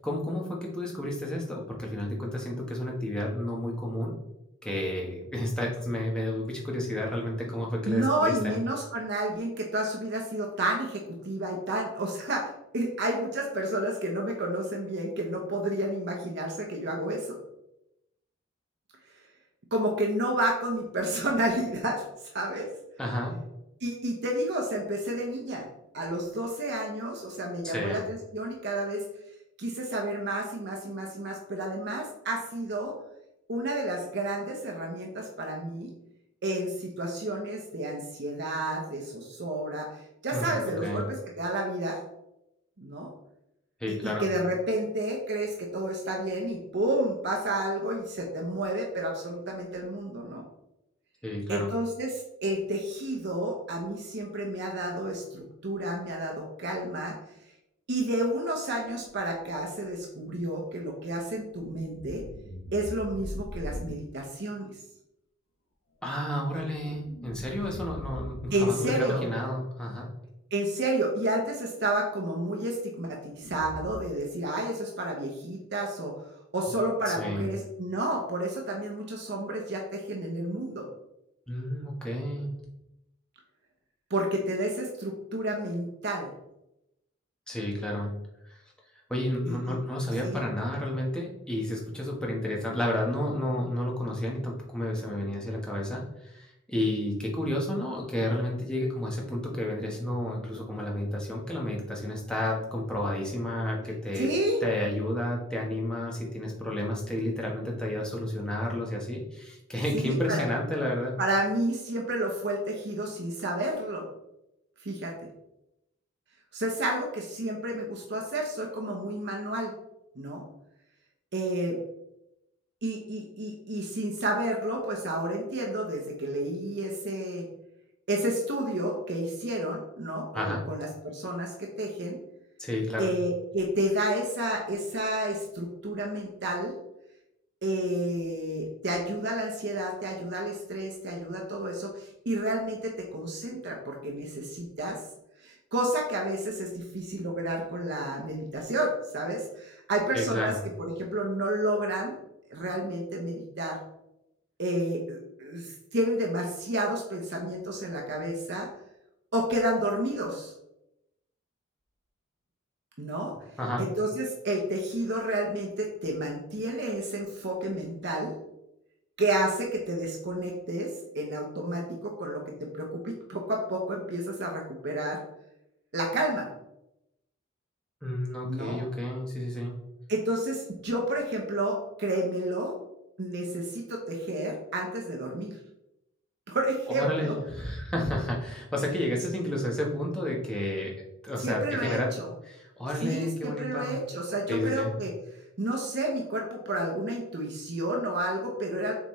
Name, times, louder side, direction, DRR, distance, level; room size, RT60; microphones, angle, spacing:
voice 1, 0.0-4.1 4.6-8.5 23.0-23.3 27.6-28.0 40.3-41.1 43.8-44.3 51.2-51.7 66.0-70.1 77.1-77.5 81.5-82.6 87.5-88.1 88.5-88.6 89.1-104.3 104.6-111.2 130.3-130.6 132.6-133.1 150.1-150.5 163.6-163.8 178.0-179.8 186.9-190.9 191.2-192.1 192.5-194.0 194.5-195.0, left 1 dB, 5° left, -3 dB, 1.2 m, -31 dB
voice 2, 7.9-17.4 19.7-22.0 22.3-22.7 23.8-25.7 25.9-29.0 29.6-32.9 33.5-35.9 36.4-42.0 42.8-43.1 43.9-50.4 51.5-57.2 57.9-62.2 62.7-64.7 68.5-69.2 70.5-80.9 84.1-86.3 89.5-89.6 90.2-90.4 104.2-104.6 109.9-110.4 111.2-114.0 114.8-115.2 116.5-119.7 120.2-120.4 121.3-121.8 122.8-127.5 128.1-132.2 133.0-136.7 137.6-145.0 145.4-152.2 152.5-153.8 154.6-158.7 159.3-160.5 163.0-163.4 163.8-168.3 169.2-170.9 171.1-175.2 175.9-176.5 178.4-178.8 180.1-182.7 183.2-185.6 186.5-187.4 191.4-192.3 193.0-195.1 195.6-198.9, right 1 dB, 60° right, 0 dB, 0.9 m, -30 dB
sound 1, 59.0-59.4 61.5-64.0 66.6-69.1 73.4-74.0, left 1 dB, 80° left, 1.1 m, -41 dB
7.3 x 4.1 x 3.2 m, 0.86 s
head